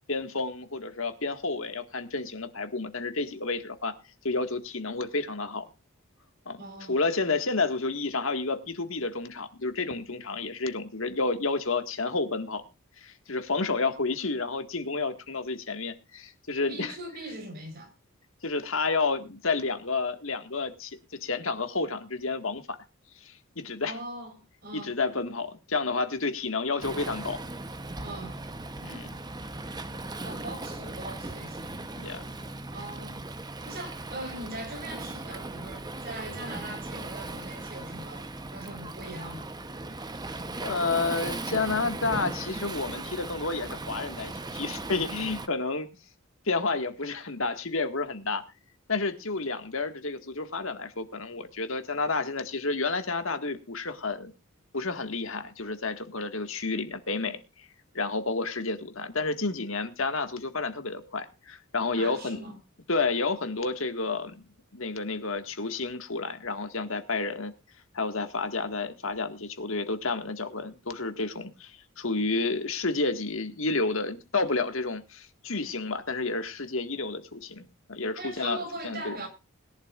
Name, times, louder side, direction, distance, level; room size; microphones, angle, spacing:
voice 1, 0.1-3.9 4.2-5.7 6.5-6.6 6.9-12.6 13.0-17.0 18.4-22.8 23.2-24.0 24.7-27.4 28.8-29.1 31.9-32.2 40.6-45.9 46.5-48.4 48.9-54.3 54.7-57.7 57.9-62.4 62.9-64.4 64.7-67.5 67.9-71.7 72.0-79.1, left 3 dB, 65° left, 1.8 m, -30 dB
voice 2, 6.6-7.0 16.7-17.9 23.8-24.9 28.0-28.4 30.2-31.7 32.7-33.3 33.6-39.5 61.9-62.5 78.2-79.3, right 1 dB, 45° right, 4.4 m, -40 dB
Waves surf, 26.8-45.5, right 2 dB, 20° right, 0.9 m, -38 dB
21.0 x 11.0 x 2.5 m
head